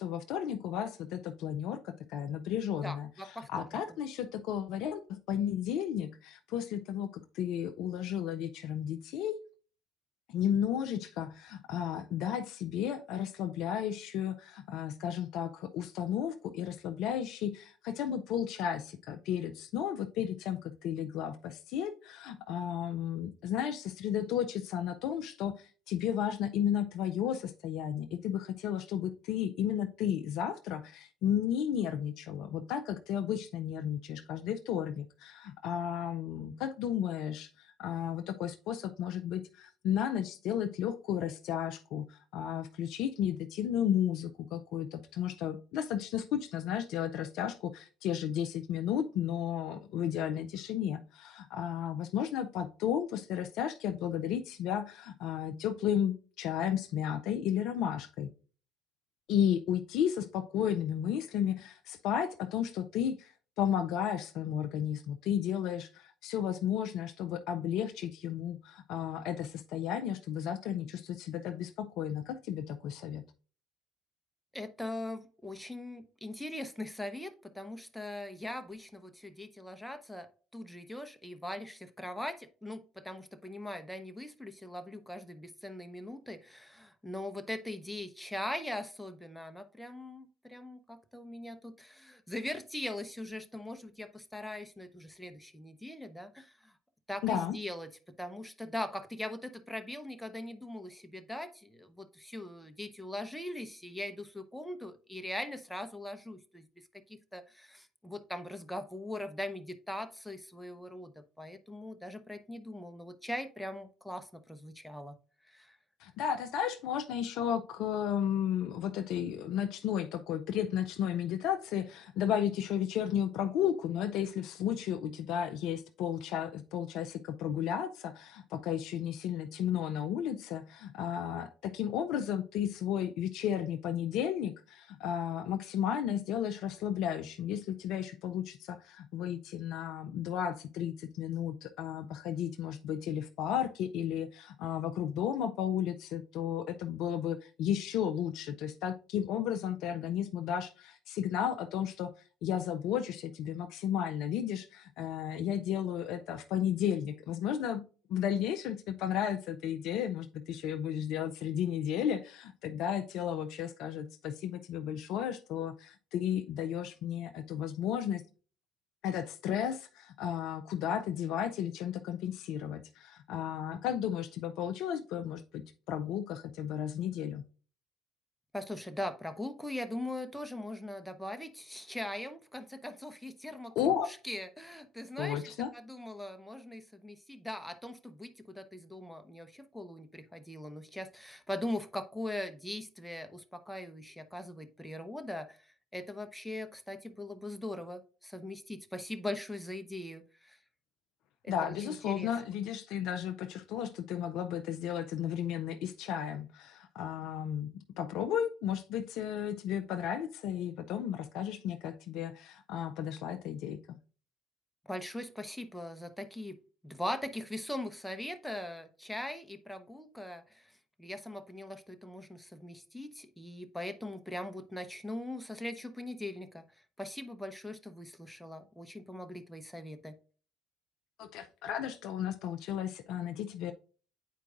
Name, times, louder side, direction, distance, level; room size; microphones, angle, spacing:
voice 1, 0.0-9.4 10.3-58.3 59.3-73.2 97.2-97.6 116.0-152.1 152.4-157.8 158.1-168.2 169.0-177.4 183.8-184.1 185.2-185.7 201.5-214.0 231.2-233.7, left 9 dB, 70° left, 0.4 m, -33 dB
voice 2, 2.8-3.6 74.5-96.7 97.1-106.6 107.1-115.2 115.4-115.8 178.5-200.6 201.4-202.3 214.8-216.6 216.8-220.7 221.0-226.7 227.0-230.2, left 1 dB, 5° left, 0.9 m, -41 dB
9.1 x 4.6 x 2.5 m
hypercardioid pair, 60°, 0 cm